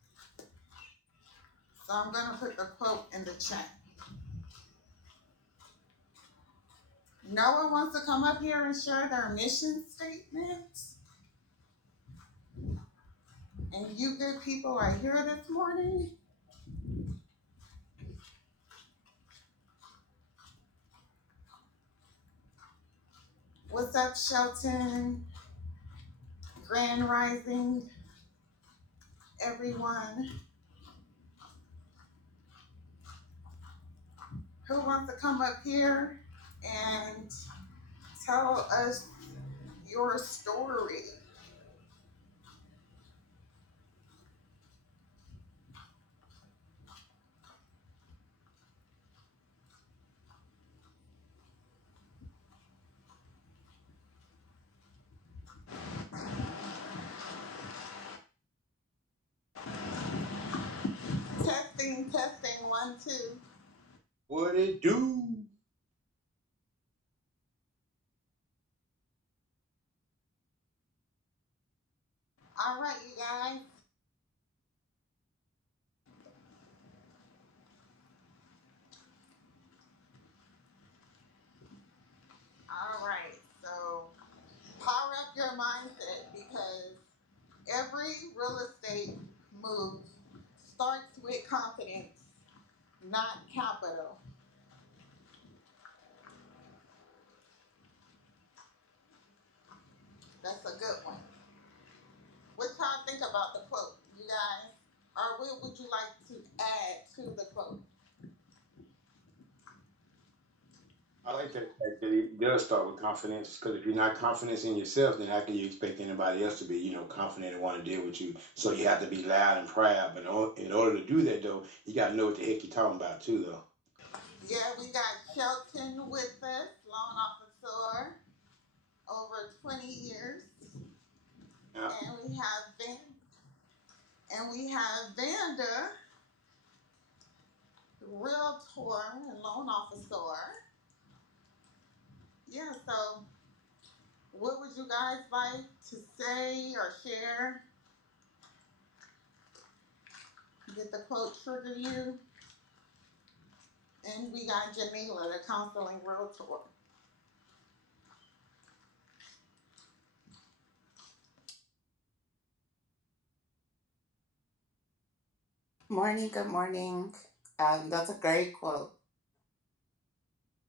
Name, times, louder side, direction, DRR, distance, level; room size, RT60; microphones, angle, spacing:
voice 1, 1.8-4.6 5.6-5.7 7.2-10.9 12.1-12.2 12.5-12.8 13.5-16.1 16.6-17.1 18.0-18.3 18.7-18.8 19.3-19.4 19.8-19.9 20.4-20.5 23.6-26.0 26.4-28.2 29.4-30.4 30.8-30.9 31.4-31.5 32.5-32.6 33.0-33.2 33.6-33.8 34.2-41.8 42.4-42.7 45.3-45.4 45.7-45.8 46.9-47.0 47.4-47.5 55.4-58.2 59.5-64.0 72.5-73.6 76.1-77.3 81.6-81.8 82.7-87.0 87.5-89.3 89.5-92.1 92.5-92.6 93.0-94.2 94.7-97.1 99.7-99.8 100.1-104.7 105.1-107.8 108.2-108.3 108.8-108.9 111.4-111.5 124.0-127.3 127.6-128.2 129.1-130.4 130.7-130.9 131.3-131.5 131.9-133.1 134.3-136.0 138.0-140.6 142.1-142.2 142.5-143.3 144.3-147.6 150.1-150.2 150.7-152.2 154.0-156.6 159.2-159.3 161.0-161.1, left 4 dB, 90° left, 3 dB, 0.5 m, -36 dB
voice 2, 64.3-65.5 111.2-123.6 131.7-131.9, right 2 dB, 35° right, 2 dB, 0.5 m, -31 dB
voice 3, 165.9-167.3 167.6-168.9, left 1 dB, 15° left, 1 dB, 0.5 m, -32 dB
2.2 x 2.1 x 2.7 m, 0.32 s
head